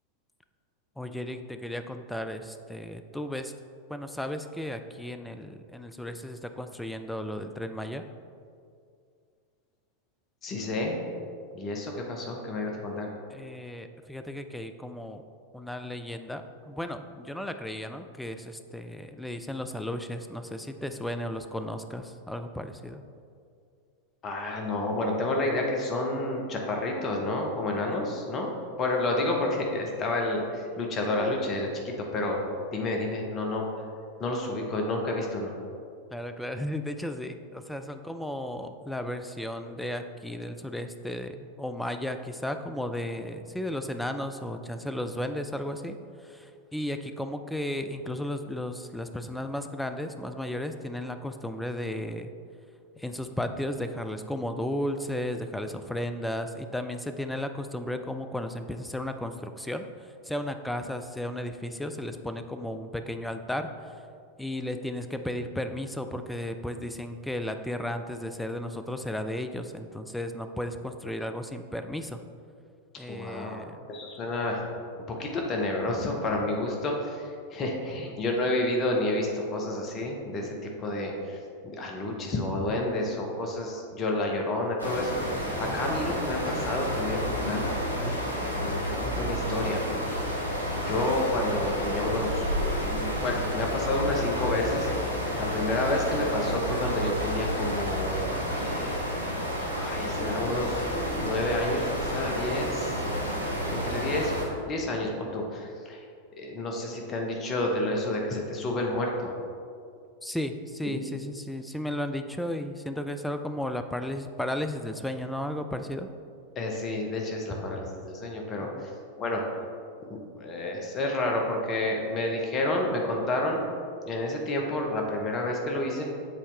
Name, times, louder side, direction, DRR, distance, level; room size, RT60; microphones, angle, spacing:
voice 1, 1.0-3.5 3.9-8.1 13.3-15.2 15.5-23.0 36.1-52.3 53.0-63.9 64.4-72.2 73.0-73.9 85.5-85.8 87.9-88.2 110.2-116.1 118.6-118.9, left 1 dB, 5° left, 7 dB, 0.4 m, -34 dB
voice 2, 10.4-11.0 11.5-13.1 24.2-32.4 32.7-33.7 34.2-35.5 73.1-73.6 73.9-74.6 75.2-87.6 88.4-90.4 90.8-94.9 95.4-98.3 98.6-99.3 99.7-103.0 103.6-104.3 104.7-106.0 106.4-109.3 110.8-111.0 116.6-118.9 119.2-119.4 120.1-123.6 124.0-126.0, left 2 dB, 30° left, 1 dB, 0.8 m, -30 dB
sound 1, 84.8-104.5, equal, 80° left, 1.2 m, -30 dB
7.5 x 4.2 x 3.4 m, 2.3 s
figure-of-eight pair, 90°, 0 cm